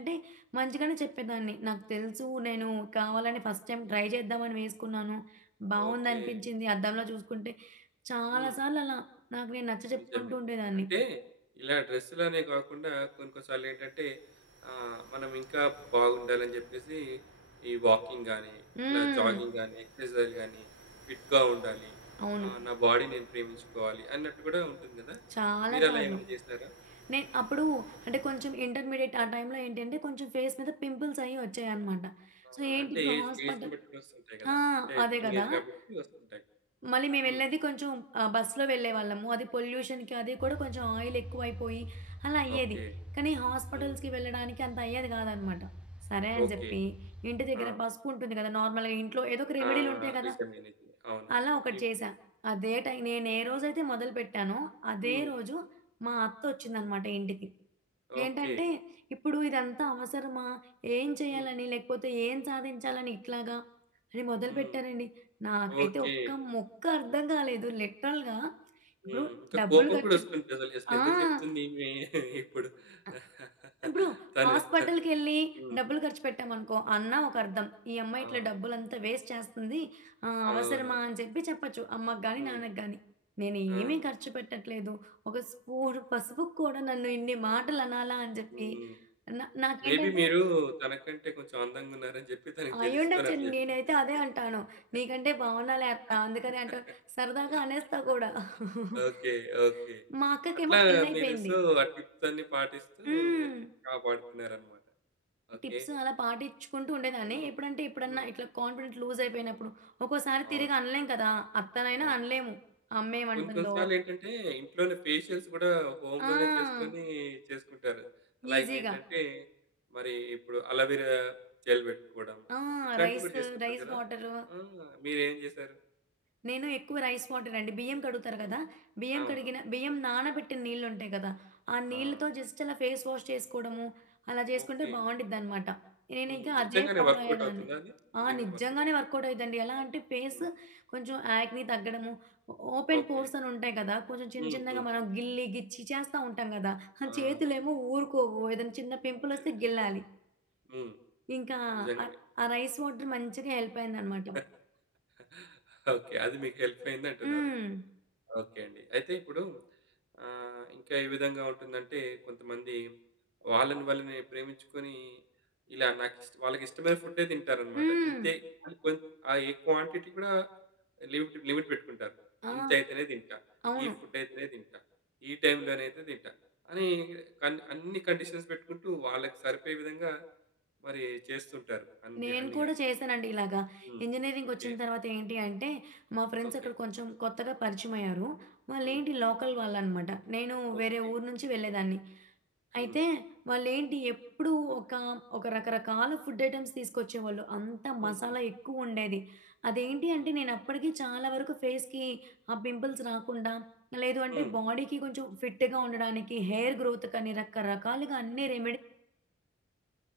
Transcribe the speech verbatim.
అంటే మంచిగానే చెప్పేదాన్ని. నాకు తెలుసు నేను కావాలని ఫస్ట్ టైమ్ ట్రై చేద్దామని వేసుకున్నాను. ఓకే. బావుందనిపించింది అద్దంలో చూసుకుంటే. చాలా హ్మ్. సార్లు అలా నాకు నేను నచ్చ చెప్పుకుంటూ నిజమే. ఉండేదాన్ని. అంటే ఇలా డ్రెస్సులనే కాకుండా కొన్ని కొన్ని సార్లేంటంటే ఆహ్, మనం ఇంకా బాగుండాలని జెప్పేసి ఈ వాకింగ్ గాని, ఇట్లా హ్మ్. జాగింగ్ గాని, ఎక్సర్‌సైజులు గాని, ఫిట్‌గా ఉండాలి. అవును. ఆహ్, నా బాడీ నేను ప్రేమించుకోవాలి అన్నట్టు గూడా ఉంటుంది గదా! చాలా మీరలా సార్లు. ఏమైనా చేసారా? నేను అప్పుడు అంటే కొంచెం ఇంటర్మీడియేట్ ఆ టైంలో ఏంటంటే కొంచెం ఫేస్ మీద పింపుల్స్ అయ్యి వచ్చాయన్నమాట. సో, ఆ! ఏంటి అంటే ఇప్పుడు ఏజ్ ఏజ్‌ని హాస్పిటల్ బట్టి కూడా వస్తుంటాయి ఆ! గదా! అంటే అదే యంగ్ గదా! ఏజ్ గాబట్టి వస్తుంటాయి. మళ్ళీ హ్మ్. మేమెళ్ళేది కొంచెం ఆహ్, బస్‌లో వెళ్ళేవాళ్ళము. అది పొల్యూషన్‌కి అది కూడా కొంచెం ఆయిల్ ఎక్కువైపోయి అలా అయ్యేది. ఓకే. కానీ హ్మ్. హాస్పిటల్స్‌కి వెళ్ళడానికి అంత అయ్యేది కాదనమాట. సరే అని ఓకే. చెప్పి ఇంటి ఆ! దగ్గర పసుపు ఉంటుంది కదా! నార్మల్‌గా ఇంట్లో ఏదో ఒక ఆ! రెమెడీలుంటాయి కదా! నిజమే. నిజమే. అవును. అలా ఒకటి ఇప్ చేశా. అదే టైం నేను ఏ రోజైతే మొదలుపెట్టానో అదే హ్మ్. రోజు మా అత్తొచ్చిందనమాట ఇంటికి. ఓకే. ఏంటంటే, ఇప్పుడు ఇదంతా అవసరమా? ఏం హ్మ్. చేయాలని, లేకపోతే ఏం సాధించాలని ఇట్లాగా అని హ్మ్. మొదలుపెట్టారండి. నాకైతే ఓకే. ఒక్క ముక్క అర్థం కాలేదు. లిటరల్‌గా ఇప్పుడు హ్మ్. ఇంకా డబ్బులు కోపం కూడా ఖర్చు వస్తుంటది. అసలు ఆ! అసలెందుకు చెప్తుంది ఈమె ఇప్పుడు? ఇప్పుడు తను హాస్పిటల్‌కెళ్ళి హ్మ్. డబ్బులు ఖర్చు పెట్టామనుకో, అన్నా ఒక అర్థం. ఈ అమ్మాయి ఇట్లా ఆ! డబ్బులంతా వేస్ట్ చేస్తుంది. ఆహ్, అవును. అవసరమా అని చెప్పి చెప్పొచ్చు. అమ్మకి గాని, హ్మ్. నాన్నకి గాని. నేను ఆ! ఏమీ ఖర్చు పెట్టట్లేదు. ఒక స్పూను పసుపుకి కూడా నన్ను ఇన్ని మాటలు అనాలా అని చెప్పి హ్మ్. నా మేబీ నాకేంటంటే మీరు తనకంటే కొంచెం అందంగున్నారని చెప్పి తనకి తెలిసిపోయినట్టు అయ్యుండొచ్చండి. చెప్పింది. నేనైతే అదే అంటాను. నీకంటే బాగున్నాలే అత్త అందుకని అంటా సరదాగా అనేస్తా కూడా. ఓకే. ఓకే. మా అక్కకేమో అట్లా మీరు పెళ్లయిపోయింది. సో, ఆ టిప్స్ అన్నీ పాటిస్తూ హ్మ్. కాపాడుకున్నారన్నమాట. ఓకే. టిప్స్ అలా పాటించుకుంటూ ఉండేదాన్ని. హ్మ్. ఎప్పుడంటే ఎప్పుడన్నా హ్మ్. ఇట్లా కాన్ఫిడెన్స్ లూజ్ అయిపోయినప్పుడు, ఒక్కోసారి తిరిగి అవును. అనలేం కదా! అత్తనైనా అవును. అనలేము. కొన్ని కొన్ని అమ్మేమంటుందో సార్లేంటంటే ఇంట్లోనే ఫేషియల్స్ గూడా హోమ్‌లోనే ఆ! చేసుకొని చేసుకుంటారు. లైక్ ఈజీగా. ఏంటంటే మరి ఇప్పుడు అలోవెరా జెల్ పెట్టుకోవడం ఆ! ఇట్లాంటివి రైస్, కూడా చేస్తుంటారు రైస్ కదా! వాటరు ఆ! మీరేం చేశారు? నేను ఎక్కువ రైస్ వాటర్ అండి. బియ్యం కడుగుతారు హ్మ్. కదా! బియ్యం కడిగిన అవునవును. బియ్యం నానబెట్టిన నీళ్లుంటాయి కదా! ఆ ఆ! నీళ్ళతో జస్ట్ అలా ఫేస్ వాష్ చేసుకోవడము, అలా చేసుకుంటే ఓకే. బావుండిద్దనమాట. హ్మ్. నేనింక అదే నిజంగానే ఫాలో వర్కౌట్ అయ్యేదాన్ని. అవుతుందా అది? ఆ! నిజంగానే వర్కౌట్ నిజంగానే వర్కౌట్ అయిద్దండి. ఎలా అంటే ఫేస్ హ్మ్. కొంచెం యాక్ని తగ్గడము, ఓపెన్ ఓకే. పోర్స్ అని ఉంటాయి కదా! కొంచెం చిన్న హ్మ్. చిన్నగా హ్మ్. మనం గిల్లి, గిచ్చి చేస్తా ఉంటాం కదా! ఆ! చేతులేమో ఊరుకోవు. ఏదైనా చిన్న పింపులొస్తే గిల్లాలి. హ్మ్. ఇంకా ఆ నిజంగానే. ఆ రైస్ వాటర్ మంచిగా హెల్ప్ అయిందనమాట. ఓకే. అది మీకు హెల్ప్ అయిందంటున్నారు. హ్మ్. ఓకే అండి. అయితే ఇప్పుడు ఆహ్, ఇంకా ఏ విధంగా ఉంటుందంటే కొంతమంది వాళ్ళని వాళ్ళని ప్రేమించుకొని ఇలా నాకిష్ట వాళ్ళకిష్టమైన ఫుడ్డే తింటారనమాట. హ్మ్. ఇంతే అని కొం ఆ ఏ క్వాంటిటీ కూడా లిమిట్ లిమిట్ పెట్టుకుంటారు. ఆ! ఇంతైతేనే తింటా. ఈ అవును. ఫుడ్ అయితేనే తింటా. ఈ టైంలోనైతే తింటా. అని కన్ అన్ని కండిషన్స్ పెట్టుకుంటూ వాళ్ళకి సరిపోయే విధంగా మరి చేస్తుంటారు. అన్ని నేను అన్ని కూడా అన్ని. చేశానండి ఇలాగా. హ్మ్. ఓకే. ఇంజినీరింగ్‌కొచ్చిన తర్వాత ఏంటి అంటే, మా ఫ్రెండ్స్ ఓకే. అక్కడ కొంచెం కొత్తగా పరిచయమయ్యారు. హ్మ్. వాళ్ళేంటి లోకల్ వాళ్ళనమాట. నేను వేరే ఓకే. ఊరు నుంచి వెళ్ళేదాన్ని. హ్మ్. అయితే వాళ్ళేంటి ఎప్పుడూ ఒక, ఒక రకరకాల ఫుడ్ ఐటెమ్స్ తీసుకొచ్చేవాళ్ళు. అంత హుహు. మసాలా ఎక్కువుండేది. అదేంటి అంటే నేనప్పటికి చాలా వరకు ఫేస్‌కి ఆ పింపుల్స్ రాకుండా, లేదు అంటే హ్మ్. బాడీకి కొంచెం ఫిట్‌గా ఉండడానికి, హెయిర్ గ్రోత్‌కని రకరకాలుగా అన్ని రెమెడీ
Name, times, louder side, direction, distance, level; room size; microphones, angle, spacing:
voice 1, 0.0-5.2 5.6-9.0 9.3-10.9 18.8-19.4 22.2-22.6 25.3-26.2 27.1-32.1 32.6-33.7 34.4-35.6 36.8-42.8 43.1-45.7 46.1-46.9 47.2-50.4 51.3-52.2 52.4-55.7 56.0-57.5 58.1-58.8 59.2-63.6 64.1-65.1 65.4-68.5 69.0-70.0 70.9-71.4 73.1-73.2 73.8-74.2 74.4-83.0 83.4-88.9 89.3-90.3 92.7-99.0 100.1-101.6 103.0-103.7 105.6-112.6 112.9-113.9 116.2-116.9 118.4-119.0 122.5-124.5 126.4-133.9 134.3-135.8 136.1-137.7 138.1-142.2 142.5-150.0 151.3-152.1 152.4-154.4 157.2-157.8 167.7-168.3 172.4-172.7 173.6-174.0 182.2-192.3 192.7-203.6 203.9-208.8, right 3 dB, 40° right, 1.4 m, -33 dB
voice 2, 5.8-6.3 8.3-8.5 10.1-10.3 10.7-11.2 11.6-14.2 14.6-17.2 17.6-18.6 18.9-20.7 21.1-21.9 22.4-25.2 25.7-26.7 32.5-34.6 34.9-35.6 35.9-36.0 36.3-36.4 37.3-37.4 42.5-42.9 43.7-43.9 46.3-46.7 47.6-47.8 49.6-50.6 51.0-51.3 51.7-51.8 55.0-55.3 58.1-58.6 61.3-61.5 64.4-64.7 65.7-66.3 69.0-69.4 69.7-73.5 73.8-73.9 74.4-74.9 75.6-75.8 78.2-78.5 80.4-81.0 82.4-82.6 83.7-84.2 88.5-89.0 89.8-93.5 98.9-100.0 100.7-101.9 102.2-103.5 103.8-104.8 105.5-105.9 107.3-107.5 108.1-108.2 110.5-110.7 112.0-112.1 113.3-118.1 118.4-119.4 119.9-121.3 121.7-122.4 123.0-123.4 123.8-124.0 124.5-125.7 128.4-128.5 129.1-129.5 131.9-132.2 134.6-135.0 136.3-137.9 138.3-138.6 140.4-140.5 142.9-143.0 144.4-144.8 147.0-147.4 150.7-151.0 151.7-152.1 154.3-154.4 155.3-155.5 155.9-157.5 158.3-159.6 160.2-162.9 163.4-165.2 165.7-166.1 166.4-170.5 171.0-172.1 172.5-173.4 173.8-174.6 175.2-176.2 176.7-180.2 180.8-182.7 183.8-184.0 184.6-184.7 186.4-186.5 188.8-189.0 190.7-190.8 192.8-193.0 198.0-198.3 204.3-204.5, right 3 dB, 60° right, 1.5 m, -33 dB
sound 1, 13.0-28.5, right 2 dB, 90° right, 7.8 m, -55 dB
sound 2, 40.4-47.5, equal, 5° right, 0.8 m, -44 dB
30.0 x 14.0 x 8.4 m
head